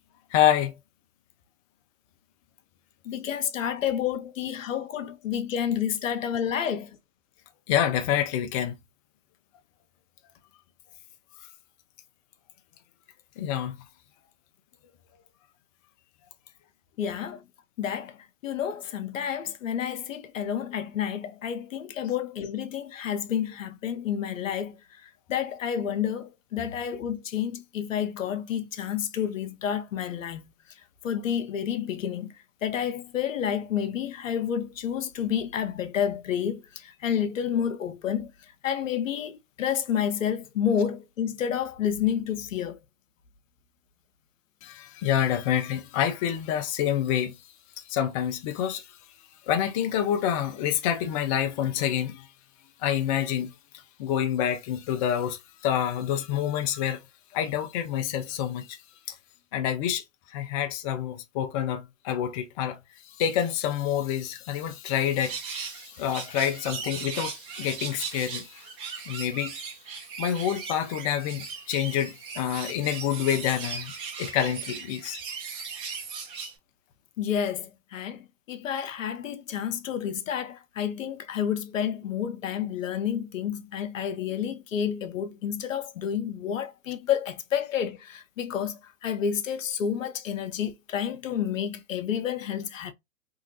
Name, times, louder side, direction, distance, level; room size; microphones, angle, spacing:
voice 1, 0.3-0.8 7.7-8.8 13.4-13.8 22.0-22.1 44.6-47.3 47.8-49.0 49.5-52.3 52.8-57.0 57.3-58.8 59.1-59.2 59.5-68.7 69.1-69.6 70.2-73.9 74.2-75.2, left 10 dB, 30° left, 0.4 m, -27 dB
voice 2, 3.1-7.0 17.0-17.4 17.8-18.2 18.4-24.8 25.3-30.4 31.0-32.3 32.6-38.3 38.6-42.8 77.2-92.9, left 9 dB, 80° left, 0.7 m, -30 dB
Parrots in tree, 65.2-76.5, right 6 dB, 45° right, 1.3 m, -38 dB
2.9 x 2.8 x 2.7 m
hypercardioid pair, 120°, 38 cm